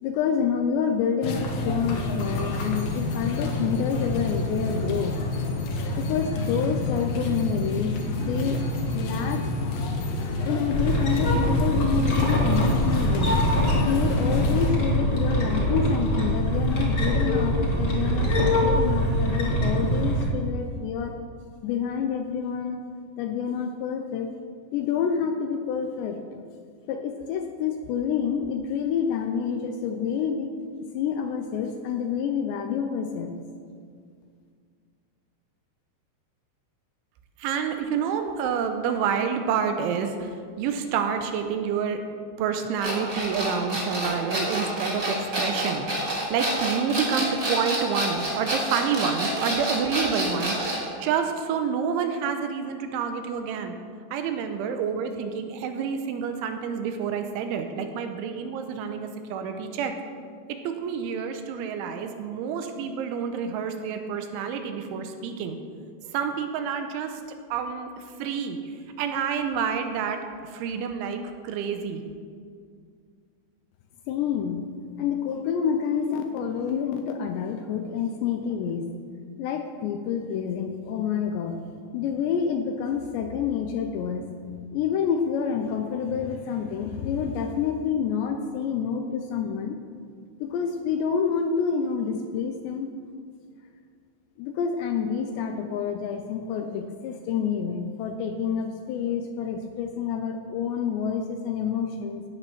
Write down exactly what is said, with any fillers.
Because you know you are building up so much alive and it kind of hinders our entire growth. Because those childhood memories, they lack, you know, they kind of little in a very emotional way. You always feel like you are lacking something, that you are not good enough, that you are not successful enough, that you always feel like you are behind everyone, that we are not perfect. We don't have to be perfect. But it's just this bullying, it really damages the way we see ourselves and the way we value ourselves. And you know, uh, the wild part is you start shaping your personality around survival instead of expression. Like you become the quiet one, or the funny one, or the agreeable one, just so no one has a reason to target you again. I remember overthinking every single sentence before I said it, like my brain was running a security check. It took me years to realize most people don't rehearse their personality before speaking. Some people are just um, free, and I invite that freedom like crazy. Same. And the coping mechanism follow you into adulthood in sneaky ways. Like people pleasing. Oh my god. The way it becomes second nature to us. Even if you are uncomfortable with something, we would definitely not say no to someone because we don't want to, you know, displease them. Because and we start apologizing for existing even, for taking up space, for expressing our own voices and emotions.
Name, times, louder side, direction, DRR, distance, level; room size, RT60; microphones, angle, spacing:
voice 1, 0.0-5.2 6.0-8.6 8.9-9.5 10.4-13.5 13.8-21.1 21.6-22.8 23.2-24.3 24.7-26.4 26.9-30.5 30.9-33.4 74.1-74.6 75.0-78.8 79.4-81.6 81.9-84.3 84.7-89.8 90.4-92.9 94.4-102.2, left 7 dB, 80° left, 5 dB, 2.7 m, -28 dB
sound 1, 1.2-14.7, left 2 dB, 60° left, 2.7 m, -28 dB
sound 2, 10.7-20.2, equal, 35° left, 2.2 m, -23 dB
voice 2, 37.4-42.0 42.4-50.7 51.0-53.7 54.1-59.9 60.5-65.6 66.1-67.2 67.5-67.9 68.2-68.6 69.0-72.0, right 6 dB, 80° right, 6 dB, 3.2 m, -28 dB
sound 3, 42.8-50.9, right 1 dB, 25° right, 3.3 m, -28 dB
15.5 x 8.9 x 5.9 m, 2.1 s
omnidirectional pair, 5.7 m